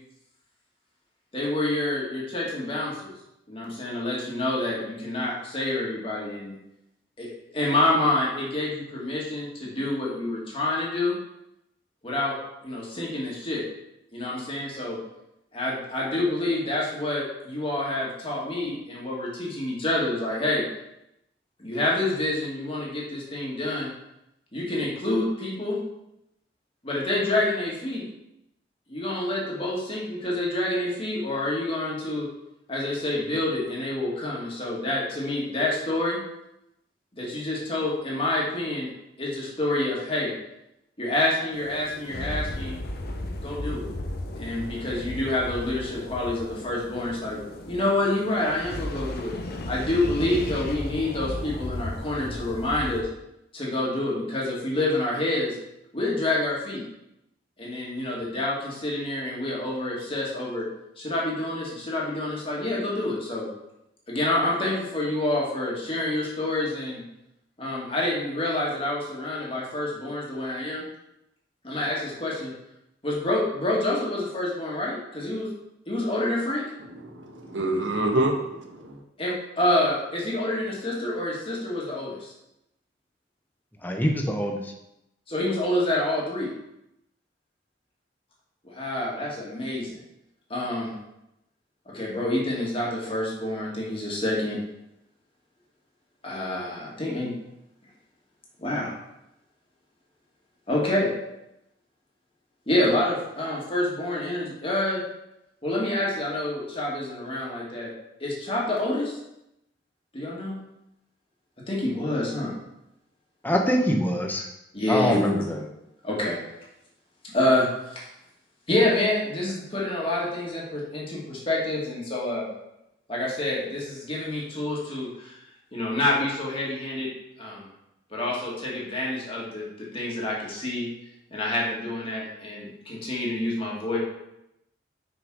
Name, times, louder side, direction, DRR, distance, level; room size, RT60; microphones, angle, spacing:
voice 1, 1.3-3.1 3.5-6.5 7.2-11.1 12.0-12.4 12.6-13.6 14.1-15.0 15.5-20.6 21.6-23.9 24.5-25.8 26.8-28.1 28.9-32.3 32.7-36.2 37.1-38.9 39.2-40.3 41.0-42.8 43.4-43.8 44.4-47.4 47.7-49.3 49.7-53.1 53.5-55.5 55.9-56.8 57.6-60.7 61.0-63.5 64.1-67.0 67.6-70.8 71.6-72.5 73.0-75.5 75.9-76.6 79.2-82.3 85.3-86.5 88.6-90.0 90.5-90.9 91.9-94.6 96.2-97.3 98.6-98.9 100.7-101.1 102.7-105.0 105.6-107.9 108.2-109.1 110.1-110.6 111.7-112.5 114.7-115.5 116.0-116.4 117.2-117.7 117.9-118.0 118.7-122.5 123.1-125.3 125.7-127.1 127.4-127.6 128.1-130.9 131.3-134.0, left 1 dB, 30° left, -4 dB, 2.1 m, -27 dB
sound 1, 41.5-53.0, left 1 dB, 55° left, 0.9 m, -35 dB
voice 2, 76.9-79.0, right 1 dB, 80° right, 2 dB, 1.3 m, -27 dB
voice 3, 83.8-84.6 113.4-114.4 114.9-115.6, equal, 10° left, 2 dB, 0.9 m, -24 dB
6.1 x 5.8 x 4.8 m, 0.85 s
head